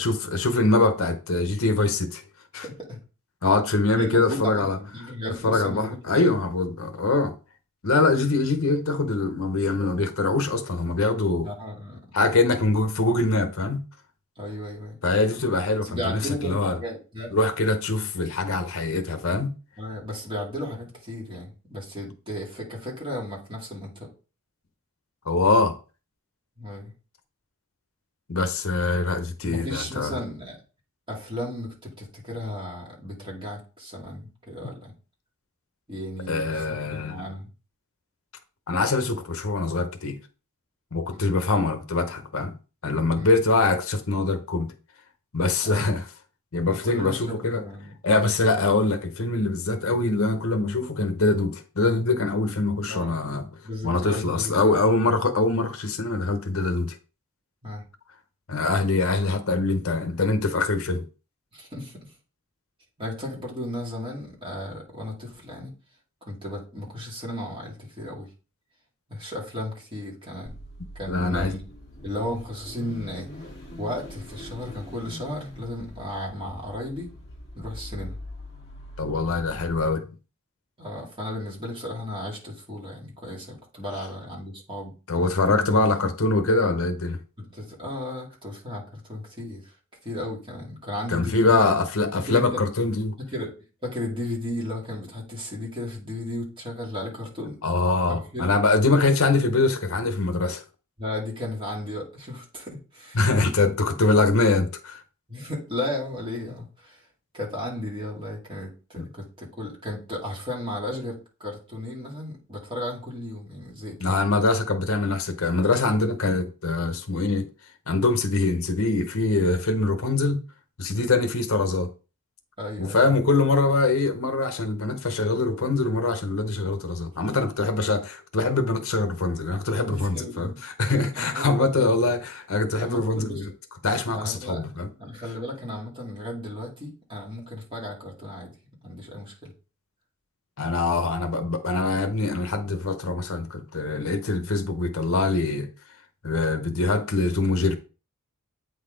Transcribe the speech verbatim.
شوف شوف المابا بتاعت جي تي اي فايس سيتي. اقعد في ميامي كده اتفرج على اتفرج على البحر. ايوه هبقول- اه لا لا، جي تي جي تي اي بتاخد ال- ما بي- ما بيخترعوش اصلا، هم بياخدوا آه. حاجه كانك من جوجل في جوجل ماب، فاهم؟ ايوه ايوه أيوة. فهي دي بتبقى حلوه، بس فانت نفسك اللي بيعدلوا هو حاجات، لا. تروح كده تشوف الحاجه على حقيقتها، فاهم؟ آه، بس بيعدلوا حاجات كتير يعني، بس ت- ف- كفكرة هما في نفس المنطقة. هو اه أيوة. بس آه، لا جي تي اي ده مفيش ده- مثلا أفلام كنت بتفتكرها بترجعك زمان كده ولا إيه؟ يعني في فيلم آه عنها. انا عسل اسود كنت بشوفه وانا صغير كتير، ما كنتش بفهمه، انا كنت بضحك، فاهم؟ لما مم. كبرت بقى اكتشفت ان هو ده الكوميدي بس. أيوة. يبقى بفتكر كل بشوفه مشهد كده. كان آه بس لا اقول لك الفيلم اللي بالذات قوي اللي انا كل ما اشوفه كان دادا دودي. دادا دودي ده كان اول فيلم اخشه آه وانا وانا طفل بذكريات اصلا. اول جميلة. اول مره اول مره اخش السينما دخلت دادا دودي. آه. اهلي اهلي حتى قالوا لي انت انت نمت في اخر الفيلم. أنا فاكر برضو إن أنا زمان آه وأنا طفل يعني كنت بت- بخش السينما مع عائلتي كتير أوي، مش أفلام كتير كمان. لا كان انا عايز. يعني اللي هو مخصصين وقت في الشهر، كان كل شهر لازم مع مع قرايبي نروح السينما. طب والله ده حلو قوي. آه، فأنا بالنسبة لي بصراحة أنا عشت طفولة يعني كويسة، كنت بلعب عندي صحاب. طب اتفرجت بقى على كرتون وكده ولا ايه الدنيا؟ كنت آه كنت بتفرج على كرتون كتير كتير أوي كمان، كان عندي كان الدي في في دي. بقى افلام فاكر افلام أنت؟ الكرتون دي. فاكر فاكر الدي في دي اللي هو كان بتحط السي دي كده في الدي في دي وتشغل عليه كرتون أو اه انا فيلم. بقى دي ما كانتش عندي في البيت بس كانت عندي في المدرسه. لا دي كانت عندي بقى شفت. انت انت كنت من الاغنياء انت. لا يا عم ليه يا عم؟ كانت عندي دي والله، كانت كنت كل كانت عارفين ما عادش غير كرتونين مثلا بتفرج عليهم كل يوم يعني زهقت لا، منهم. المدرسة كانت بتعمل نفس الكلام. المدرسة عندنا كانت آه، اسمه ايه، عندهم سيديين، سي دي في فيلم روبونزل وسي دي تاني فيه طرزان. ايوه ايوه. وفاهم، وكل مرة بقى ايه، مرة عشان البنات فشغلوا روبونزل ومرة عشان الولاد يشغلوا طرزان. عامة انا كنت بحب أشغل... كنت بحب البنات تشغل روبونزل، انا كنت بحب روبونزل، فاهم؟ عامة والله انا كنت بحب روبونزل بص، بجد، كنت عايش معاه انا قصة حب، فاهم؟ انا خلي بالك انا عامه لغايه دلوقتي انا ممكن اتفرج على كرتون عادي، ما عنديش اي مشكله. انا انا ب... ب- انا يا ابني انا لحد فترة مثلا كنت لقيت الفيسبوك بيطلع لي آه، فيديوهات لتوم وجيري.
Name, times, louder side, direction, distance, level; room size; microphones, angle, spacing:
voice 1, 0.0-2.2 2.5-2.7 3.4-4.8 5.4-7.3 7.8-11.5 12.1-13.8 15.0-16.8 17.3-19.5 25.3-25.8 28.3-30.2 36.3-37.2 38.7-40.2 40.9-42.6 42.8-44.7 45.3-46.0 46.5-47.6 48.0-53.4 53.8-57.0 58.5-61.1 71.1-71.5 79.0-80.0 85.1-87.2 91.1-93.2 97.6-100.6 103.1-105.0 109.0-109.1 114.0-117.5 117.9-120.4 120.8-121.9 122.8-130.5 130.8-133.5 133.8-134.9 140.6-145.7 146.2-147.8, left 3 dB, 70° left, 0.8 m, -23 dB
voice 2, 2.6-3.0 4.0-6.4 11.4-12.0 14.4-15.0 15.8-17.4 19.8-24.1 26.6-26.9 29.4-30.6 31.1-34.9 35.9-37.5 41.1-41.3 43.2-43.3 45.6-45.9 46.8-47.9 52.8-53.2 53.6-54.8 57.6-57.8 61.5-62.1 63.0-65.7 66.2-68.3 69.1-70.6 70.9-71.6 72.0-73.3 73.8-77.1 77.5-78.2 80.8-84.9 85.5-85.7 87.4-89.7 90.0-91.6 92.1-92.6 93.2-97.6 98.1-98.6 101.0-103.2 103.6-104.1 105.3-107.1 107.3-114.2 120.9-121.3 122.6-123.2 127.2-127.4 129.7-130.6 130.9-132.0 132.8-133.5 134.1-134.6 135.0-138.5 138.8-139.5, left 1 dB, 25° right, 2.3 m, -34 dB
Car / Idling / Accelerating revving vroom, 70.5-79.9, left 1 dB, 25° left, 2.2 m, -41 dB
8.4 x 4.1 x 3.8 m
head